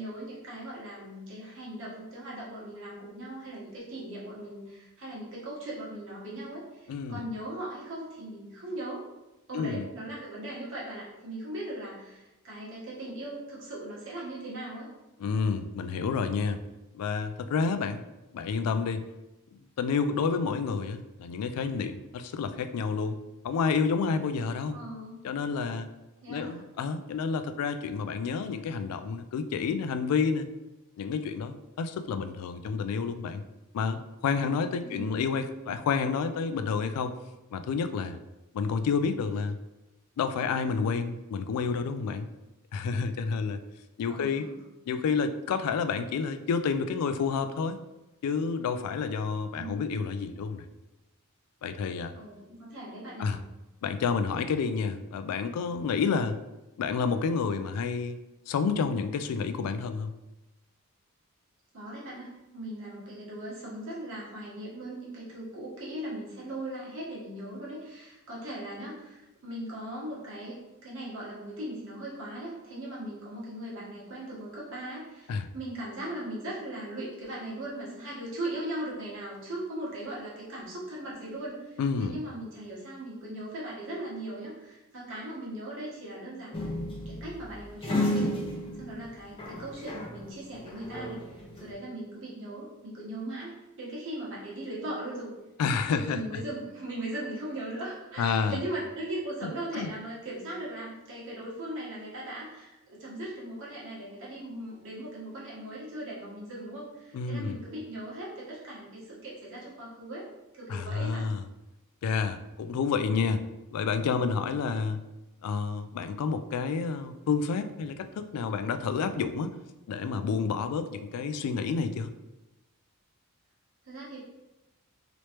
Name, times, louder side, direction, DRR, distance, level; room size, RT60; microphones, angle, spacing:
voice 1, 0.0-9.1 9.5-14.9 24.7-25.2 26.2-26.6 34.8-35.3 44.1-44.5 49.5-50.0 52.1-53.3 61.7-86.7 87.0-95.3 95.9-110.3 110.5-111.3 123.8-124.2, right 1 dB, 60° right, -6 dB, 1.2 m, -39 dB
voice 2, 6.9-7.2 9.5-9.9 15.2-16.6 16.9-18.0 18.3-19.0 19.8-23.2 23.4-24.8 25.2-25.9 26.3-30.5 31.0-33.4 33.7-37.1 37.5-38.2 38.5-39.6 40.2-42.3 42.7-43.6 44.0-44.5 44.9-47.8 48.2-50.6 51.6-52.1 53.2-53.4 53.8-56.4 56.8-58.2 58.5-60.1 75.3-75.5 81.8-82.2 95.6-96.4 98.2-98.6 99.4-99.9 107.1-107.6 110.7-111.4 112.0-113.5 113.7-115.0 115.4-119.6 119.9-122.1, left 5 dB, 80° left, 13 dB, 0.3 m, -29 dB
sound 1, 86.5-90.3 90.6-91.7, left 1 dB, 25° left, 0.6 m, -33 dB
3.1 x 3.0 x 2.9 m, 0.99 s
head